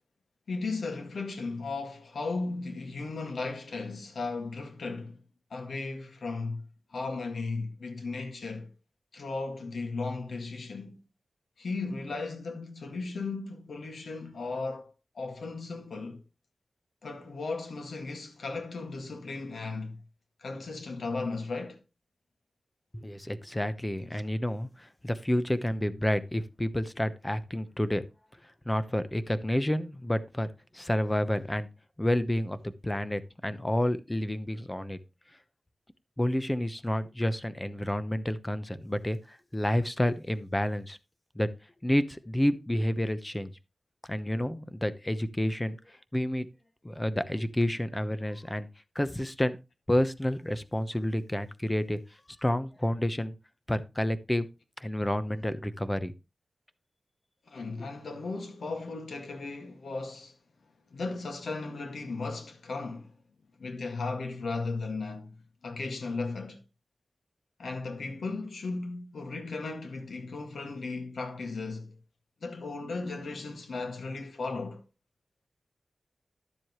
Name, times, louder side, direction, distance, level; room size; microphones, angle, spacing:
voice 1, 0.5-5.2 5.5-8.7 9.1-11.0 11.6-16.2 17.0-20.0 20.4-21.8 24.0-24.2 57.5-60.4 60.9-63.2 63.6-65.4 65.6-66.6 67.6-72.0 72.4-74.8, left 3 dB, 90° left, 1.9 m, -36 dB
voice 2, 22.9-28.0 28.7-30.5 30.7-31.7 32.0-32.6 32.8-35.0 36.2-41.0 41.4-41.5 41.8-43.5 44.1-45.8 46.1-46.5 46.8-48.7 48.9-49.6 49.9-52.0 52.4-53.3 53.7-54.5 54.8-56.1, left 1 dB, 15° left, 0.8 m, -29 dB
12.0 x 7.7 x 3.1 m
wide cardioid pair, 110°, 0 cm